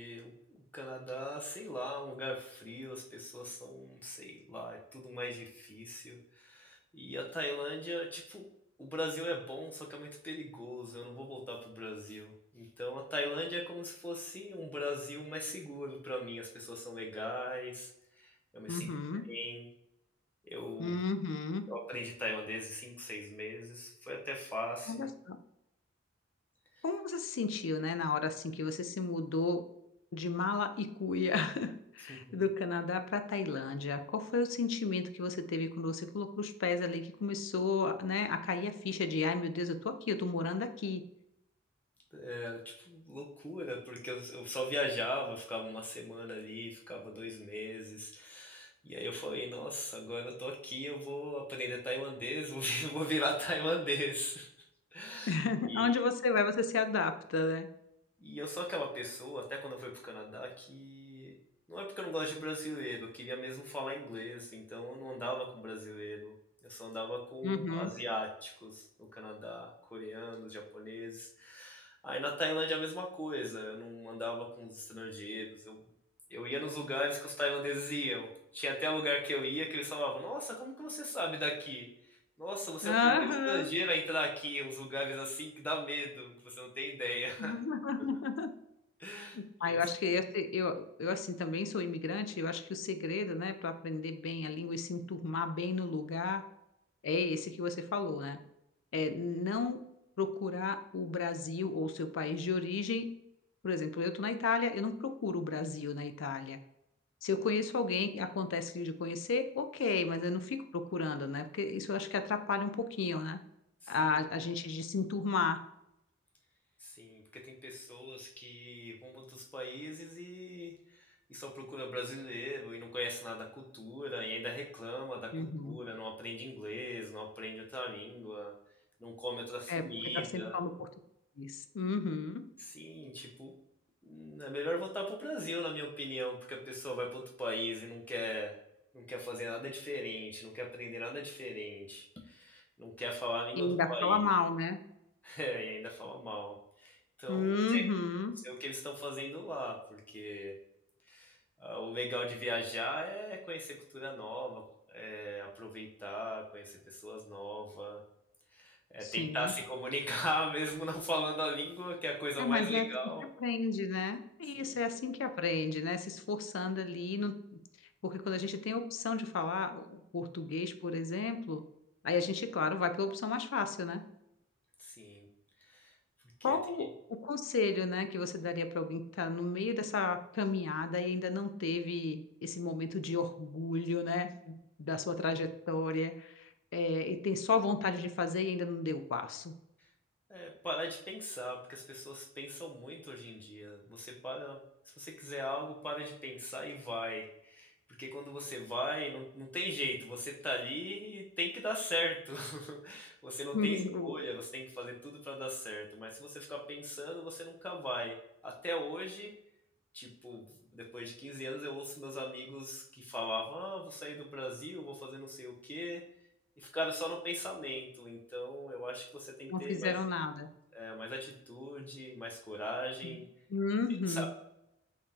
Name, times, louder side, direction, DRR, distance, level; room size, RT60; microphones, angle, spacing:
voice 1, 0.0-8.4 8.8-17.9 18.2-18.9 19.3-19.6 20.5-21.0 21.7-25.0 32.1-32.2 42.1-54.5 54.9-55.4 55.6-56.0 58.2-61.4 61.7-66.3 66.7-75.8 76.3-87.6 89.0-89.8 113.8-114.2 116.8-128.5 129.0-130.5 132.6-133.5 134.0-138.6 138.9-144.2 145.2-147.8 148.4-150.5 151.1-154.6 154.9-158.0 158.5-163.2 164.5-164.8 174.8-175.3 175.6-175.9 176.4-176.8 190.3-194.6 194.9-197.7 198.0-208.2 208.4-209.3 209.9-216.0 216.6-219.9 220.7-223.3 223.9-224.3, left 1 dB, 10° left, -1 dB, 0.7 m, -39 dB
voice 2, 18.7-19.2 20.8-21.6 24.9-25.4 26.8-29.6 30.1-41.0 55.3-57.7 67.4-67.9 82.8-83.7 87.4-88.5 89.3-96.4 97.0-98.4 98.9-99.8 100.2-103.1 103.6-106.6 107.2-113.4 113.9-115.6 125.3-125.8 129.7-129.8 130.3-130.9 131.4-132.4 143.6-144.8 147.3-148.3 159.0-159.5 162.4-162.9 163.4-167.3 168.0-171.6 172.0-174.0 176.4-186.4 186.7-189.5 203.5-204.1 219.5-220.5 223.0-223.2 223.5-224.3, left 4 dB, 85° left, 10 dB, 0.4 m, -33 dB
3.6 x 3.6 x 2.8 m, 0.81 s
head